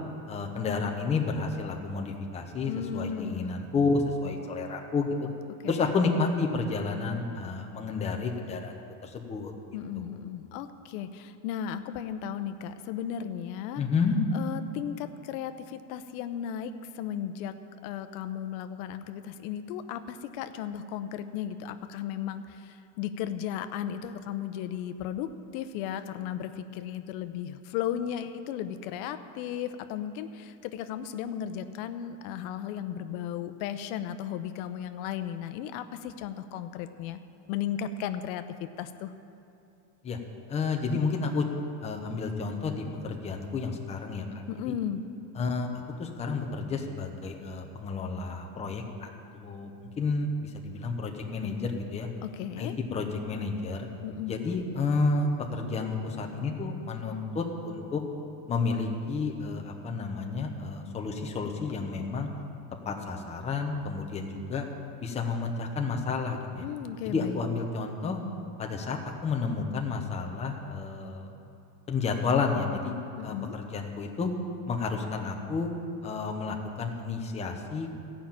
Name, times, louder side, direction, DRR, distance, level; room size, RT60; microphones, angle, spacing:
voice 1, 0.3-5.1 5.7-9.5 9.9-10.1 13.8-14.2 40.0-40.2 40.5-41.4 41.8-44.2 44.7-44.8 45.4-45.7 46.0-49.1 49.4-49.7 50.0-52.1 52.6-53.9 54.3-58.0 58.5-62.3 62.9-64.7 65.0-66.6 67.0-68.2 68.6-71.3 71.9-72.9 73.2-74.3 74.7-75.7 76.0-77.9, left 4 dB, 15° left, 2 dB, 0.8 m, -31 dB
voice 2, 2.7-3.6 5.6-5.9 9.7-13.8 14.3-17.5 17.8-37.2 37.5-39.1 44.5-45.0 52.2-52.8 54.0-54.3 66.6-67.4 73.2-73.6, left 9 dB, 75° left, 10 dB, 0.8 m, -35 dB
15.0 x 5.9 x 8.8 m, 2.6 s
cardioid pair, 170°, 43 cm